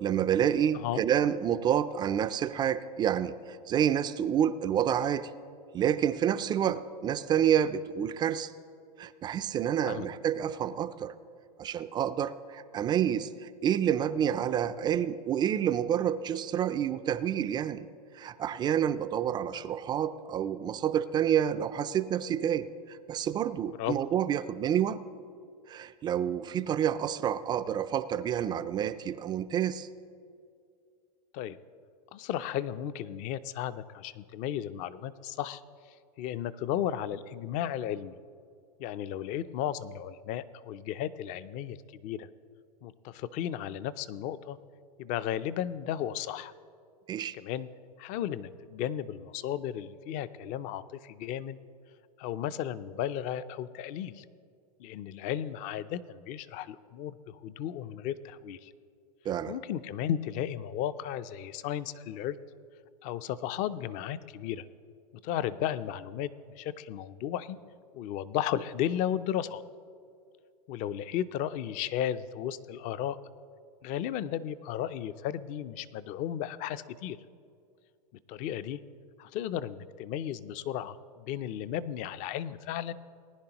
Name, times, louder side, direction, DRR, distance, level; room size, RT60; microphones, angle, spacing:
voice 1, 0.0-5.3 5.7-8.5 9.0-11.1 11.6-17.9 18.1-25.0 25.7-29.9 47.1-47.3 59.3-59.6, right 9 dB, 20° right, 13 dB, 0.3 m, -28 dB
voice 2, 23.7-24.0 31.3-31.6 32.1-35.6 36.2-38.1 38.8-41.8 42.0-42.3 42.8-44.6 45.0-46.5 47.3-47.7 48.0-51.6 52.2-54.2 54.8-58.7 59.5-62.4 63.0-64.6 65.2-66.3 66.6-67.6 67.9-69.6 70.7-73.2 73.8-77.2 78.3-78.8 79.2-82.9, left 10 dB, 40° left, 15 dB, 0.5 m, -34 dB
20.0 x 10.5 x 2.9 m, 2.4 s
hypercardioid pair, 120°, 21 cm